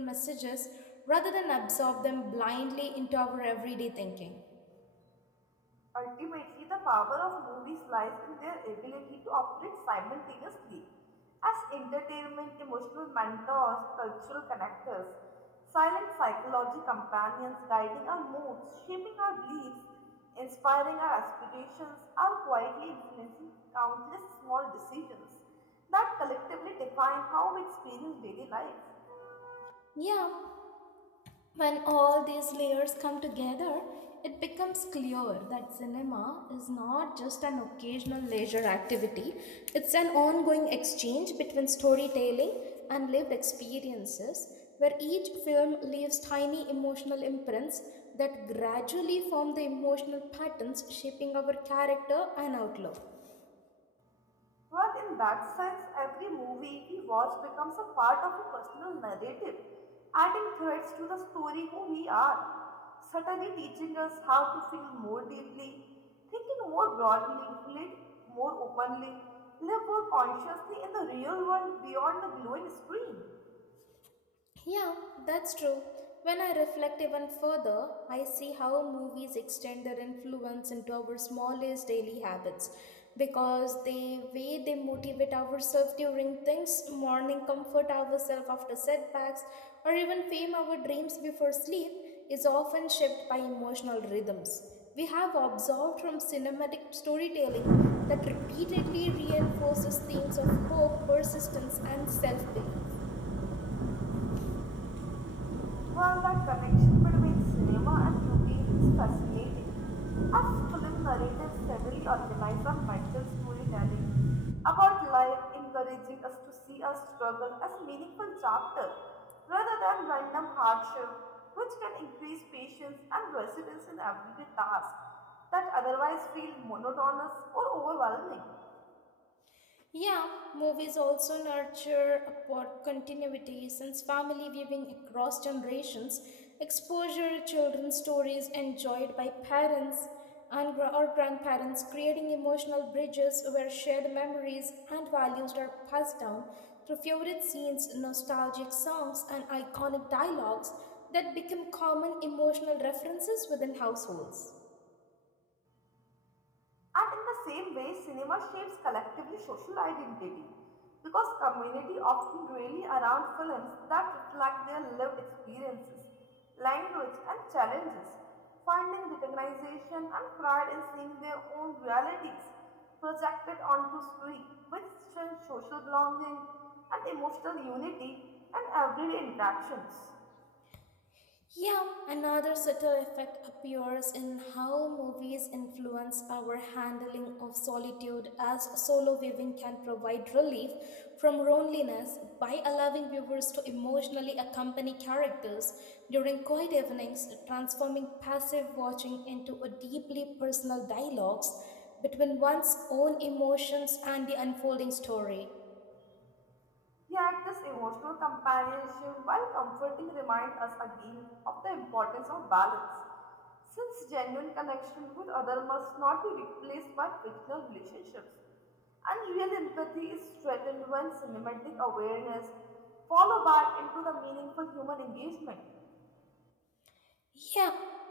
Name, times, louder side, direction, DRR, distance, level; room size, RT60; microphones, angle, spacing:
voice 1, 0.0-4.4 30.0-30.4 31.6-33.9 34.2-44.4 44.8-47.8 48.1-53.0 74.7-75.8 76.2-91.9 92.3-94.6 95.0-102.8 129.9-140.0 140.5-146.4 146.9-150.6 151.1-154.3 181.5-192.1 192.4-201.5 202.0-205.5 227.4-227.7, left 4 dB, 40° left, 8 dB, 0.4 m, -33 dB
voice 2, 5.9-10.8 11.4-15.1 15.7-18.6 18.9-19.7 20.4-25.3 25.9-28.8 29.1-29.7 54.7-59.6 60.1-62.5 63.1-65.8 66.3-67.9 68.3-69.2 69.6-73.2 105.9-108.7 109.0-109.7 110.3-114.1 114.6-116.3 116.7-119.0 119.5-121.2 121.6-124.9 125.5-128.4 156.9-160.5 161.1-165.8 166.6-168.0 168.7-172.4 173.0-174.4 174.7-174.9 175.1-176.4 176.9-178.2 178.5-179.9 207.1-212.8 213.8-218.2 219.0-222.5 223.1-225.6, right 1 dB, 20° right, 5 dB, 0.6 m, -34 dB
Thunder / Rain, 97.5-114.5, right 2 dB, 70° right, 0.7 m, -30 dB
21.5 x 14.0 x 2.8 m, 2.4 s
head